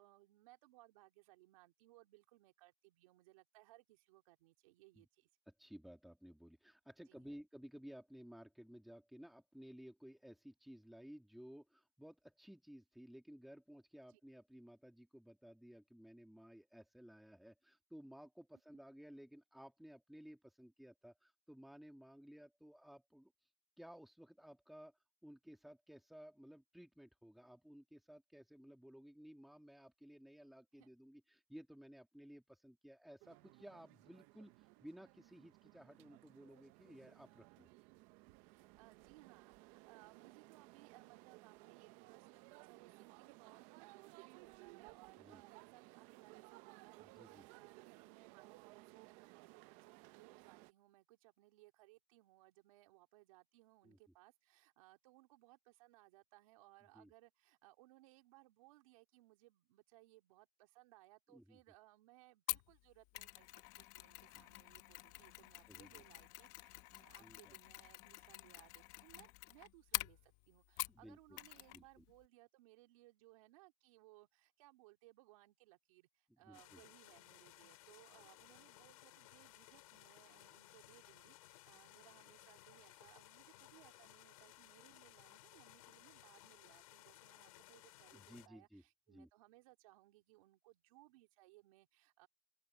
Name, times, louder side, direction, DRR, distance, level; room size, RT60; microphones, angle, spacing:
voice 1, 0.0-5.3 7.1-7.4 14.1-14.2 18.5-18.8 30.8-30.9 38.4-63.5 63.8-92.3, right 20 dB, 65° right, 3.2 m, -65 dB
voice 2, 5.6-23.3 23.8-24.9 25.2-37.7 45.2-45.4 47.2-47.4 53.8-54.0 56.9-57.1 61.3-61.6 64.3-64.4 65.7-66.0 67.2-67.5 70.9-71.4 71.7-72.0 76.3-76.8 88.1-88.8 89.1-89.3, equal, ahead, 2.4 m, -57 dB
sound 1, 33.2-50.7, right 22 dB, 45° right, 0.7 m, -60 dB
Mechanisms, 62.5-71.1 71.4-71.8 72.1-72.2, left 21 dB, 45° left, 1.1 m, -47 dB
sound 2, 76.5-88.5, left 18 dB, 75° left, 5.2 m, -61 dB
open air
supercardioid pair, 160°, 19 cm